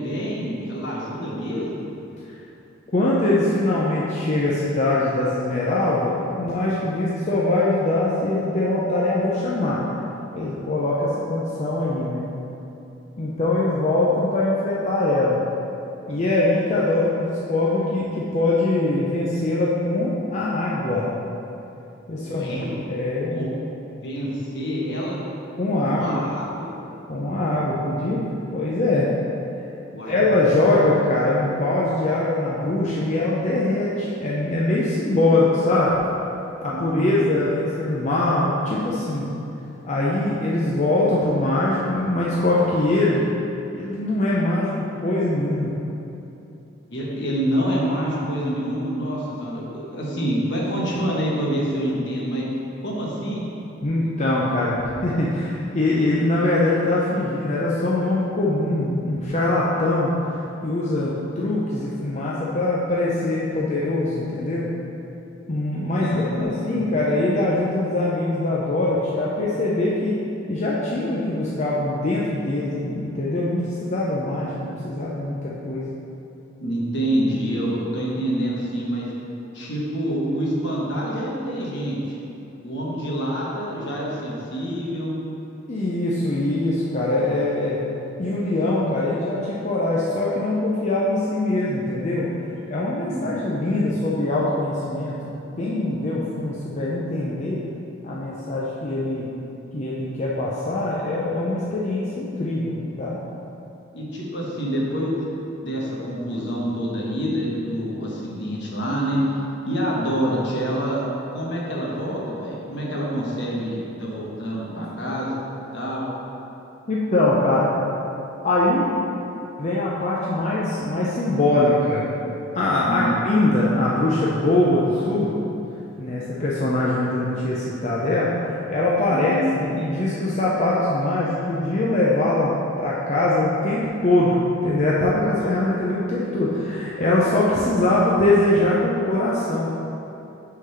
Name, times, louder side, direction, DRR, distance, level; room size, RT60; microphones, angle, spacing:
voice 1, 0.0-1.8 22.1-22.7 23.3-23.5 24.0-25.2 25.9-26.7 29.9-30.1 36.6-37.3 46.9-52.5 52.8-53.5 66.0-66.9 76.6-79.1 79.5-82.2 82.6-85.1 92.6-92.7 93.0-93.4 103.9-109.2 109.7-111.1 111.3-115.3 115.7-116.1 122.8-123.2 129.1-129.7, equal, 65° left, -4 dB, 1.3 m, -27 dB
voice 2, 2.9-9.8 10.3-12.3 13.2-15.4 16.1-21.1 22.1-22.6 22.9-23.4 25.6-26.2 27.1-28.2 28.5-29.1 30.1-36.0 36.6-39.3 39.8-43.3 43.7-45.8 53.8-60.1 60.6-64.7 65.5-70.2 70.5-75.9 85.7-87.8 88.2-92.3 92.7-97.6 98.0-99.3 99.7-103.2 116.9-117.8 118.4-118.9 119.6-122.1 122.5-125.3 126.0-139.7, left 2 dB, 35° left, -6 dB, 0.6 m, -22 dB
6.0 x 3.9 x 5.6 m, 2.9 s
head